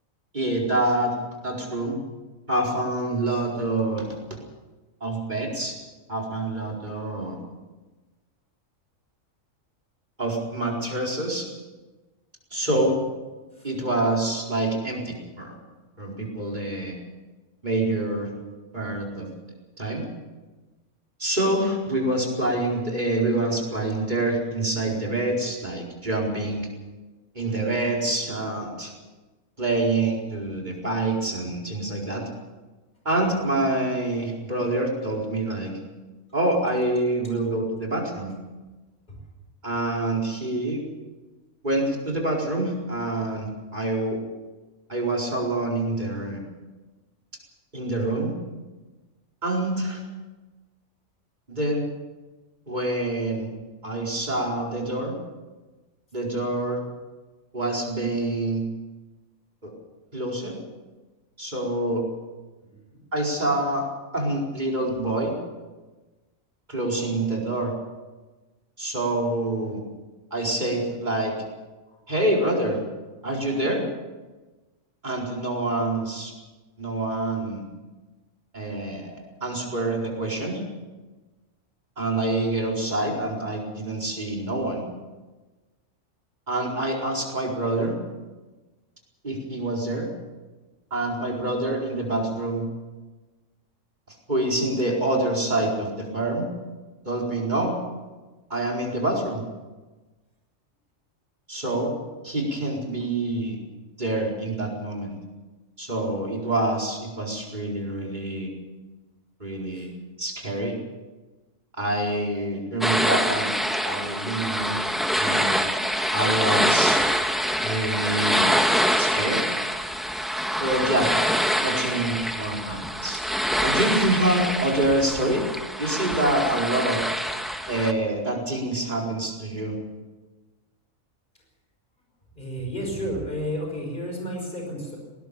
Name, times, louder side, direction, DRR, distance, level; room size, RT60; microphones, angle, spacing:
voice 1, 0.3-1.2 1.4-2.0 2.5-4.4 5.0-5.8 6.1-7.4 10.2-11.5 12.5-13.0 13.6-15.6 16.0-17.0 17.6-18.3 18.7-19.3 19.8-20.0 21.2-26.7 27.3-28.9 29.6-32.2 33.0-35.8 36.3-38.3 39.6-40.8 41.6-44.2 44.9-46.4 47.7-48.3 49.4-50.0 51.5-51.8 52.7-53.5 53.8-55.1 56.1-56.8 57.5-58.6 59.6-59.7 60.1-60.5 61.4-62.0 63.1-63.9 64.1-65.3 66.7-67.7 68.8-69.8 70.3-71.3 72.1-72.8 73.2-73.8 75.0-76.3 76.8-77.6 78.5-80.6 82.0-84.8 86.5-88.0 89.2-90.1 90.9-92.7 94.1-96.5 97.0-97.7 98.5-99.4 101.5-101.9 102.2-103.5 104.0-105.2 105.8-108.5 109.4-109.9 110.2-110.7 111.8-113.6 113.8-114.8 115.2-115.6 116.1-117.0 117.6-118.5 119.0-119.4 120.6-121.1 121.6-123.2 123.6-125.4 125.8-127.0 127.7-129.7, right 2 dB, 35° right, -1 dB, 4.8 m, -26 dB
voice 2, 62.6-63.0 71.9-72.0 102.5-102.6 109.7-109.9 132.4-135.0, equal, 35° left, 1 dB, 6.1 m, -32 dB
sound 1, 112.8-127.9, equal, ahead, 1.3 m, -25 dB
19.5 x 19.5 x 7.0 m, 1.2 s
omnidirectional pair, 1.4 m